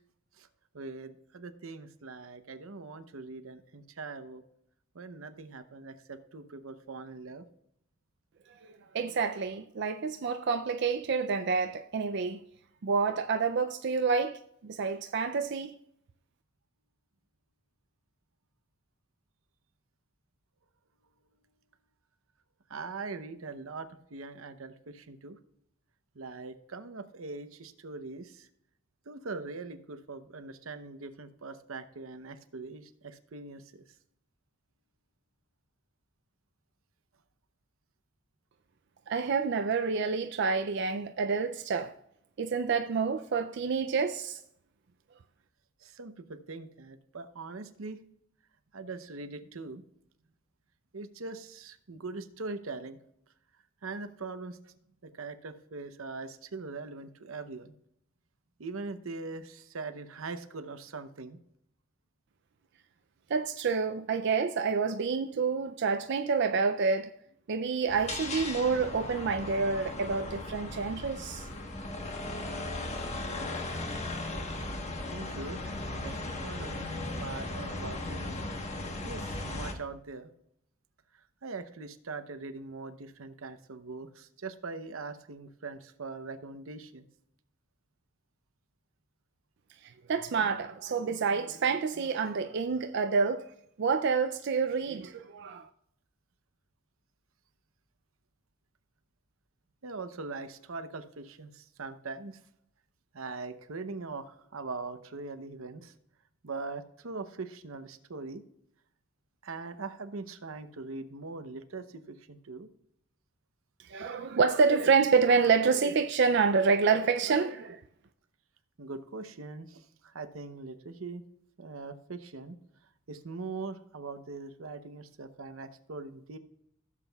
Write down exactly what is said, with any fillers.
with other things like I don't want to read an entire book where nothing happens except two people fall in love. Exactly. Life is more complicated than that. Anyway, what other books do you like besides fantasy? I read a lot of young adult fiction too, like coming of age stories. Those are really good for understanding different perspectives and experi- experiences. I have never really tried young adult stuff. Isn't that more for teenagers? Some people think that, but honestly, I just read it too. It's just good storytelling, and the problems the character face are still relevant to everyone, even if they're set in high school or something. That's true. I guess I was being too judgmental about it. Maybe I should be more open minded about different genres. You should. That's the fun of being part of a community. There's so much out there. I actually started reading more different kinds of books just by asking friends for recommendations. That's smart. So, besides fantasy and the young adult, what else do you read? I also like historical fiction sometimes, like reading a- about real events, but through a fictional story. And I have been trying to read more literacy fiction too. What's the difference between literacy fiction and regular fiction? Good question. I think literacy uh, fiction is more about the writing itself and exploring deep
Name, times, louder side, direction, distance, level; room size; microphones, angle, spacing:
voice 1, 0.7-4.4 4.9-7.4 22.7-25.4 26.1-28.5 29.1-33.8 45.8-48.0 48.7-49.8 50.9-53.0 53.8-54.7 55.0-57.7 58.6-61.4 75.1-76.7 77.2-78.4 79.0-80.3 81.4-87.1 99.8-102.4 103.1-105.9 106.4-108.4 109.4-112.7 118.8-121.2 121.6-122.6 123.1-126.4, right 3 dB, 85° right, 0.8 m, -42 dB
voice 2, 8.6-12.4 12.8-15.8 39.1-41.9 42.4-44.4 63.3-67.1 67.5-71.5 89.8-93.5 93.8-95.7 113.8-117.8, right 5 dB, 55° right, 0.4 m, -28 dB
sound 1, 67.9-79.7, left 2 dB, 35° left, 1.2 m, -37 dB
15.5 x 7.4 x 2.3 m
head